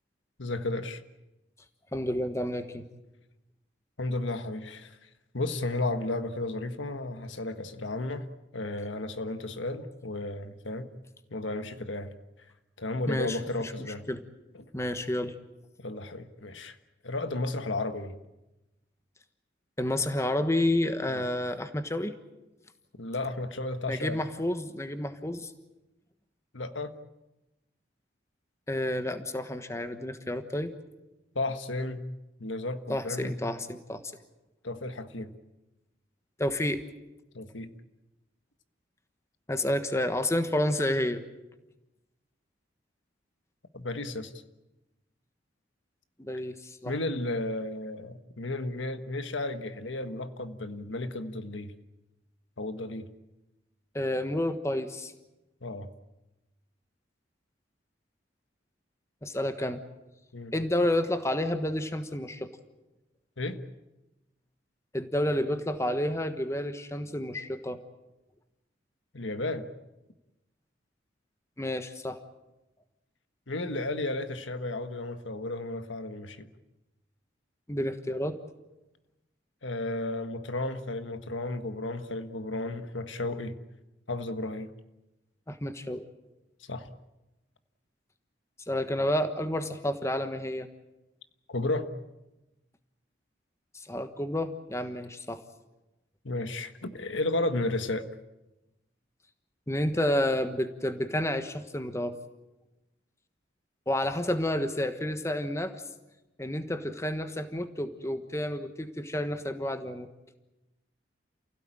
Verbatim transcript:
ازيك يا درش؟ الحمد لله، انت عامل ايه يا كيمو؟ الحمد لله يا حبيبي. بص، هنلعب لعبة كده ظريفة. هسألك أسئلة عامة، آه، أنا سؤال أنت سؤال، وفاهم الموضوع يمشي كده يعني. تمام، واللي يجاوب ماشي، أكتر هو مفيش كسبان. مشكلة. ماشي، يلا. يلا يا حبيبي، ماشي. رائد المسرح العربي مين؟ المسرح العربي، آه، أحمد شوقي. لا، أحمد شوقي بتاع نجيب شقة. محفوظ نجيب محفوظ. لا. آه لا، بصراحة مش عارف، اديني اختيارات طيب. طه حسين، نزار طه حسين قباني، طه حسين طه حسين. توفيق الحكيم. توفيق. توفيق. هسألك سؤال، عاصمة فرنسا ايه هي؟ باريس يا اسطى. باريس، مين صح. ال مين ال مين الشاعر الجاهلية الملقب بالملك الضليل أو الضليل؟ آه امرؤ القيس. اه. هسألك أنا. ايه مم. الدولة اللي يطلق عليها بلاد الشمس المشرقة؟ ايه؟ الدولة اللي بيطلق عليها جبال الشمس المشرقة. اليابان. ماشي، صح. مين اللي قال يا ليت الشباب يعودوا يوما فأولهم ما فعل بالمشيب؟ اديني اختيارات. آه مطران، خليل مطران، جبران، خليل جبران، أحمد شوقي، حافظ إبراهيم. أحمد شوقي. صح. هسألك أنا بقى، أكبر صحراء في العالم ايه هي؟ كبرى. الصحراء الكبرى يا عم، ماشي، صح. ماشي. ايه الغرض من الرساء؟ إن أنت بت... بتنعي الشخص المتوفى. وعلى حسب نوع الرسائل، في رسائل النفس، إن أنت بتتخيل نفسك مت وبت... وبتعمل وبتكتب شعر نفسك بعد ما تموت.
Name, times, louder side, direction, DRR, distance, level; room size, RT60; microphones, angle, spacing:
voice 1, 0.4-1.0 4.0-5.0 5.3-8.3 8.5-10.9 11.3-12.1 12.8-14.1 14.5-14.7 15.8-16.8 17.0-18.2 21.1-21.2 23.0-24.2 26.5-27.0 31.3-32.0 32.4-33.4 34.6-35.3 37.3-37.7 43.7-44.3 46.8-51.7 52.6-53.1 55.6-55.9 60.3-60.5 63.4-63.6 69.1-69.7 73.5-76.5 79.6-83.6 84.1-84.7 86.7-86.9 91.5-91.9 96.2-98.1, left 2 dB, 85° left, 9 dB, 1.5 m, -33 dB
voice 2, 1.9-2.8 13.1-13.7 14.1-14.2 14.7-15.4 19.8-22.1 23.9-25.5 28.7-30.7 32.9-34.0 36.4-36.8 39.5-41.2 46.2-46.9 53.9-55.1 59.2-59.8 60.5-62.5 64.9-67.8 71.6-72.2 77.7-78.4 85.5-86.0 88.7-90.7 93.7-95.4 99.7-102.2 103.9-105.8 106.4-110.1, left 1 dB, 15° left, 9 dB, 1.3 m, -30 dB
28.5 x 16.5 x 8.9 m, 1.0 s
head